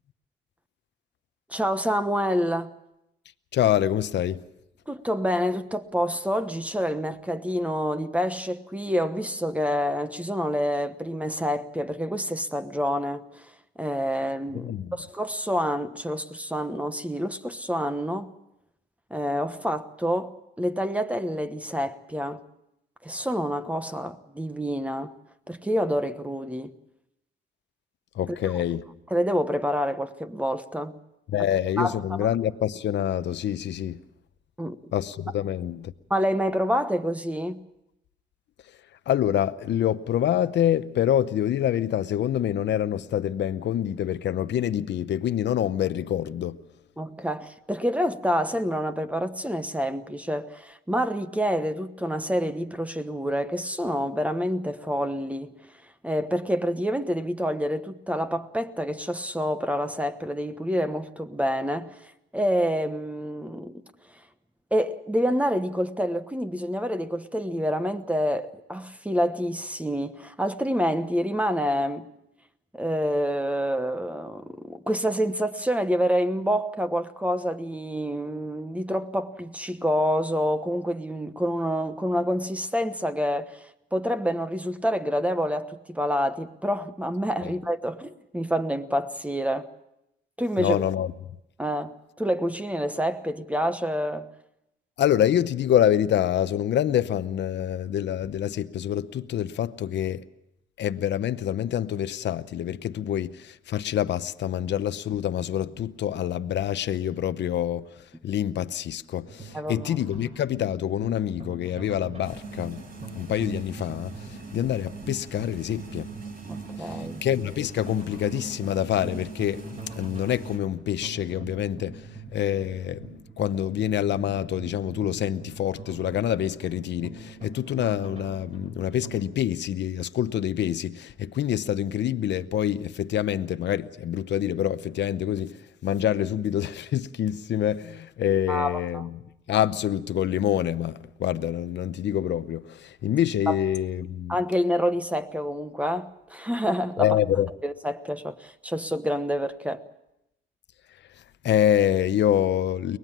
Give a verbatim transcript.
Ciao Samuel, Ciao Ale, come stai? tutto bene, tutto a posto. Oggi c'era il mercatino di pesce qui e ho visto che ci sono le prime seppie perché questa è stagione. Eh, lo Mm. scorso anno, cioè lo scorso anno, sì, lo scorso anno eh, ho fatto le tagliatelle di seppia, che sono una cosa divina perché io adoro i crudi. Te le Ok, devo, te le devo preparare qualche volta. A te beh, io sono un piacciono? grande appassionato, sì, sì, sì, Mm. assolutamente. Ma le hai mai provate così? Allora, le ho provate, però ti devo dire la verità, secondo me non erano state ben condite perché erano piene di pepe, quindi non ho un bel ricordo. Ok, perché in realtà sembra una preparazione semplice, ma richiede tutta una serie di procedure che sono veramente folli, eh, perché praticamente devi togliere tutta la pappetta che c'è sopra la seppia, la devi pulire molto bene e, mm, e devi andare di coltello e quindi bisogna avere dei coltelli veramente affilatissimi, altrimenti rimane eh, questa sensazione di avere in bocca qualcosa di, di troppo appiccicoso, comunque di- con una, con una consistenza che potrebbe non risultare gradevole a tutti i palati, però a me, Eh, ripeto, mi fanno impazzire. Tu invece, No, no, no. eh, tu le cucini, le seppie, ti piace? Allora, io ti dico la verità, sono un grande fan eh, della, della seppia, soprattutto del fatto che è veramente talmente tanto versatile, perché tu puoi farci la pasta, mangiarla assoluta, ma soprattutto alla brace io proprio lì impazzisco. Eh, E ti vabbè. dico, mi è capitato con un amico che aveva la barca un paio di anni fa di andare a pescare le seppie, Ok. che è una pesca complicatissima da fare perché non è come un pesce che ovviamente eh, quando viene allamato, diciamo, tu lo senti forte sulla canna da pesca e ritiri. È tutta una, una- una pesca di pesi, di ascolto dei pesi e quindi è stato incredibile poi effettivamente, magari è brutto da dire, però effettivamente così mangiarle subito freschissime. eh, Ah, Absolute con limone, ma guarda, non, non ti dico proprio. Invece, vabbè. eh, Anche il nero di seppia comunque, eh? La eh, pasta però. di seppia c'ha c'ha il suo grande perché. Eh, io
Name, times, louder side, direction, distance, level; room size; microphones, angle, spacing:
voice 1, 1.5-2.7 4.9-13.5 13.8-18.3 19.1-22.4 23.0-25.1 25.5-26.7 29.1-31.0 31.8-32.3 34.6-34.9 36.1-37.6 47.0-55.5 55.8-63.8 64.1-64.2 64.7-72.1 72.7-89.7 90.4-90.8 91.6-94.3 109.5-109.9 116.4-117.2 138.5-139.0 143.5-143.6 144.3-147.2 147.6-149.8, equal, 5° right, 1.1 m, -27 dB
voice 2, 3.5-4.4 14.6-15.0 28.1-28.8 31.3-34.0 34.9-35.9 39.1-46.6 87.4-87.5 90.6-91.1 95.0-100.2 100.8-107.9 108.2-112.8 113.1-116.1 116.8-139.2 139.5-144.4 147.0-147.5 151.4-153.0, left 10 dB, 65° left, 0.8 m, -26 dB
sound 1, 109.2-129.2, right 3 dB, 30° right, 6.3 m, -44 dB
sound 2, 112.2-120.6, right 3 dB, 50° right, 4.8 m, -41 dB
23.0 x 19.0 x 7.4 m
cardioid pair, 90°, 20 cm